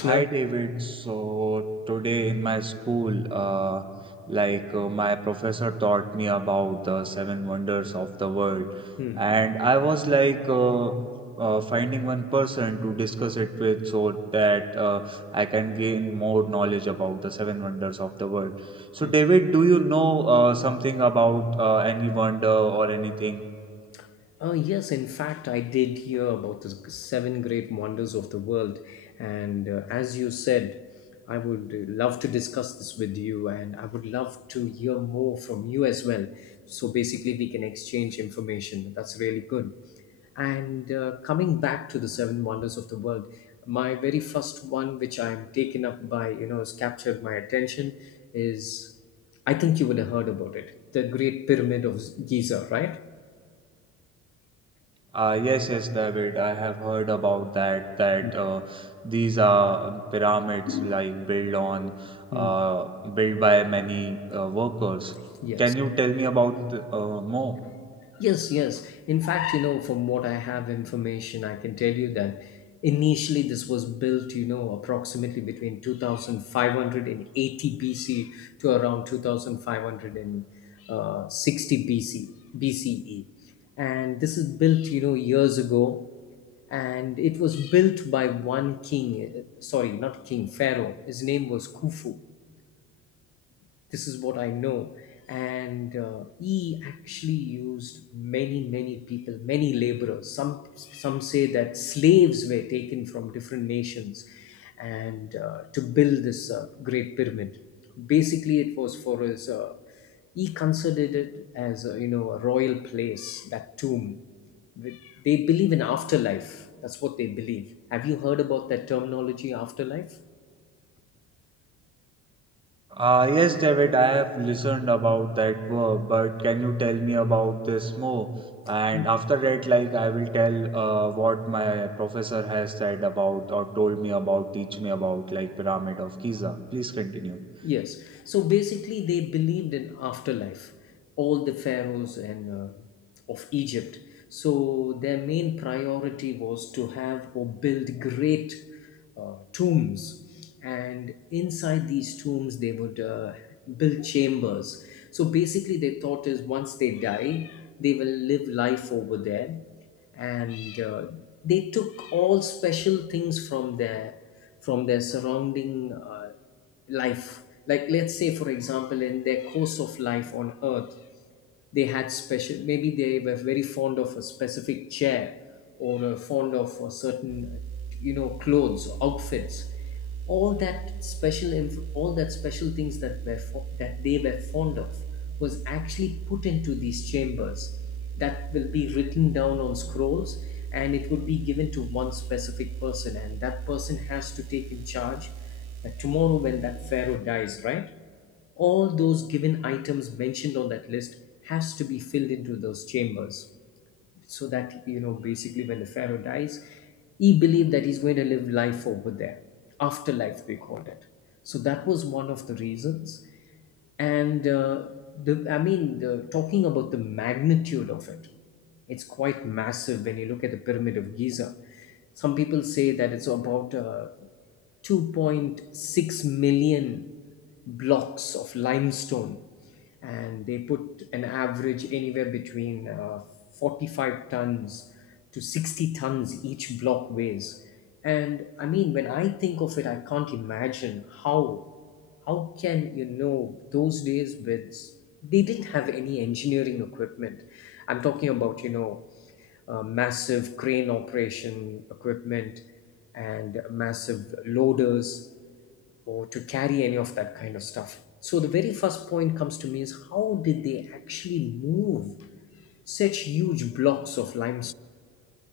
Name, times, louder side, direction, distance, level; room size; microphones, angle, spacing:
voice 1, 0.0-3.8 4.3-8.8 9.1-11.0 11.4-23.4 55.1-65.1 65.6-67.6 122.9-128.3 128.7-137.4, right 3 dB, 15° right, 1.6 m, -24 dB
voice 2, 24.4-30.8 31.3-39.7 40.4-43.3 43.7-48.9 49.5-53.0 58.2-58.3 60.7-61.0 62.3-62.6 65.4-65.7 68.2-72.6 72.8-80.5 80.8-83.2 83.8-86.1 86.7-92.2 93.9-107.5 108.0-109.8 110.4-114.2 114.8-120.2 128.9-129.1 137.6-140.7 141.2-142.8 143.3-144.0 144.3-148.6 149.2-150.2 150.6-159.7 160.2-164.2 164.6-166.4 166.9-167.4 167.7-171.0 171.7-175.4 175.8-177.6 178.0-179.7 180.3-184.9 185.4-187.8 188.2-190.4 190.7-195.3 195.8-197.9 198.6-201.2 201.4-203.5 204.3-206.8 207.2-209.4 209.8-211.0 211.5-213.2 214.0-218.2 218.9-221.9 222.2-224.2 224.8-227.1 227.7-229.4 230.0-233.3 233.6-234.9 235.3-237.6 238.0-241.7 242.3-244.9 245.2-249.0 249.7-252.6 253.1-255.3 256.1-262.1 262.9-264.7, left 12 dB, 45° left, 0.6 m, -27 dB
sound 1, 177.3-197.2, right 7 dB, 75° right, 7.4 m, -35 dB
27.0 x 19.5 x 8.7 m
cardioid pair, 110°, 31 cm